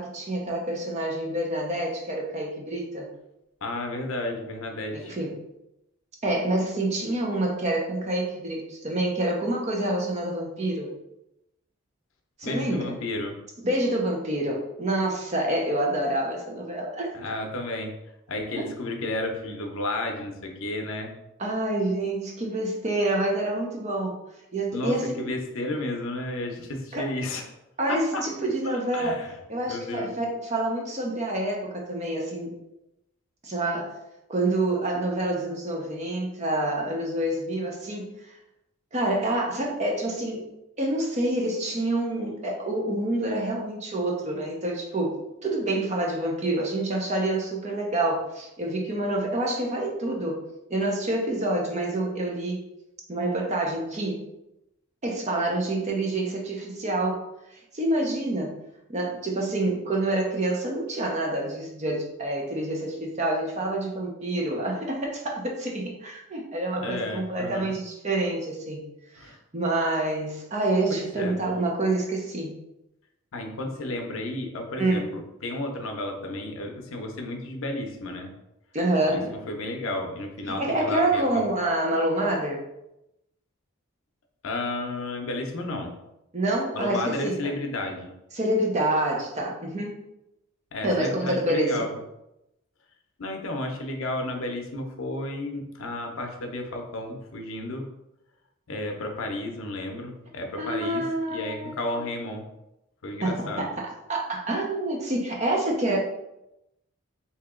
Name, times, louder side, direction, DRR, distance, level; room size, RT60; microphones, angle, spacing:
voice 1, 0.0-3.1 4.9-5.4 6.2-10.9 12.4-12.9 13.6-17.1 21.4-24.2 24.5-25.2 26.9-27.0 27.8-29.2 29.5-32.5 33.4-34.0 34.3-38.2 38.9-40.4 40.8-50.4 50.7-52.6 53.1-54.3 55.0-57.2 57.7-58.6 58.9-68.9 69.1-72.6 74.8-75.1 78.7-79.4 80.6-82.6 86.3-87.4 88.3-90.0 90.8-91.8 100.6-101.8 103.2-106.0, right 1 dB, 30° right, -1 dB, 0.6 m, -27 dB
voice 2, 3.6-5.1 12.4-13.4 17.1-17.9 18.3-21.1 24.7-27.4 27.9-28.2 28.6-29.4 29.7-30.1 66.7-67.7 69.2-69.4 70.9-71.4 73.3-78.3 79.1-81.4 84.4-85.9 86.7-88.1 90.7-92.0 93.2-97.9 98.7-102.4 103.0-103.7, left 2 dB, 70° left, 3 dB, 0.6 m, -32 dB
2.9 x 2.8 x 3.6 m, 0.88 s
head